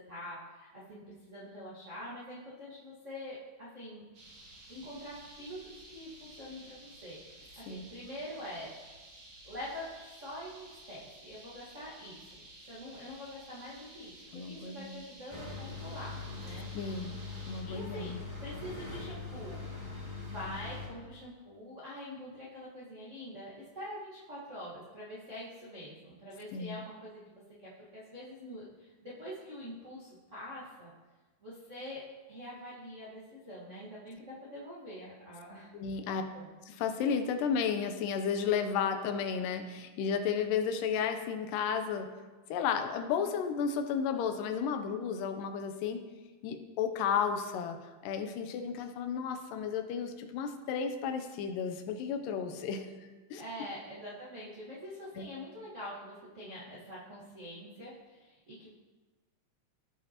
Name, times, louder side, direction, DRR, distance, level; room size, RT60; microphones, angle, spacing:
voice 1, 0.0-4.0 4.7-8.7 9.4-12.4 12.7-16.7 17.6-19.6 20.2-30.9 31.4-32.0 32.3-35.7 36.3-36.5 53.4-58.7, left 1 dB, 70° right, -8 dB, 0.7 m, -45 dB
sound 1, 4.1-17.6, right 1 dB, 50° right, 2.4 m, -53 dB
voice 2, 14.3-15.0 16.7-17.2 17.5-18.2 26.5-26.8 35.7-36.2 36.7-42.1 42.5-46.0 46.4-52.9 53.3-53.4 55.2-55.3, left 6 dB, 80° left, 7 dB, 2.2 m, -33 dB
sound 2, 15.3-20.9, left 3 dB, 15° right, 1.1 m, -42 dB
15.0 x 5.2 x 2.8 m, 1.2 s
omnidirectional pair, 3.9 m